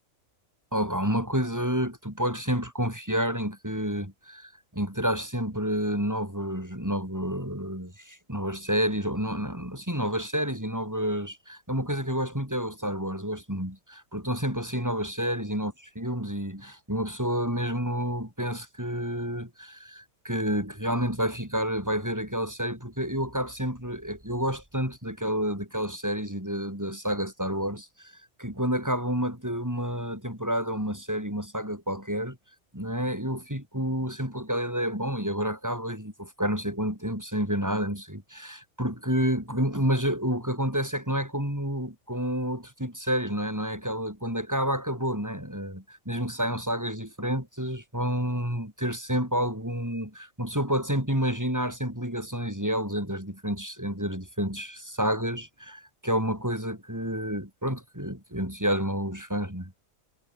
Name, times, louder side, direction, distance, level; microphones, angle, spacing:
voice 1, 0.7-32.4 32.7-59.7, equal, 10° right, 7.7 m, -29 dB
omnidirectional pair, 1.4 m